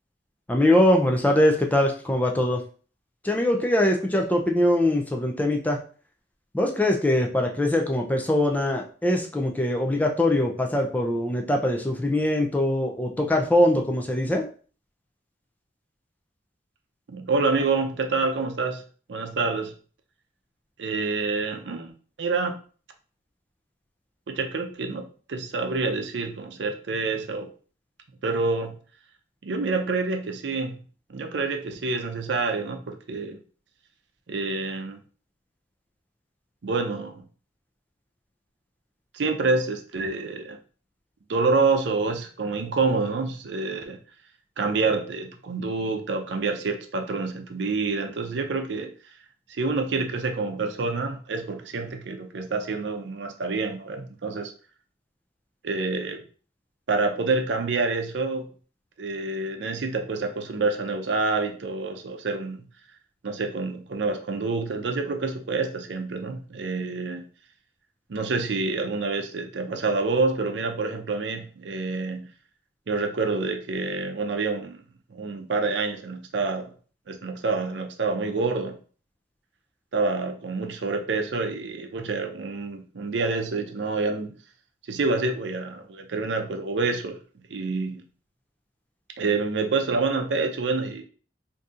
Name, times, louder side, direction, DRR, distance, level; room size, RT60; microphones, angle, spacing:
voice 1, 0.5-2.6 3.2-5.8 6.5-14.4, left 1 dB, 10° left, 2 dB, 0.4 m, -22 dB
voice 2, 17.1-18.8 19.1-19.7 20.8-22.6 24.3-27.5 28.2-28.8 29.4-30.8 31.1-33.4 34.3-35.0 36.6-37.2 39.1-40.6 41.3-44.0 44.6-48.9 49.5-54.5 55.6-56.2 56.9-58.5 59.0-62.7 63.2-67.2 68.1-72.3 72.9-74.8 75.1-76.7 77.1-78.8 79.9-84.3 84.9-87.2 87.5-88.0 89.2-91.0, right 3 dB, 75° right, 5 dB, 0.5 m, -27 dB
4.0 x 2.7 x 2.4 m, 0.40 s
head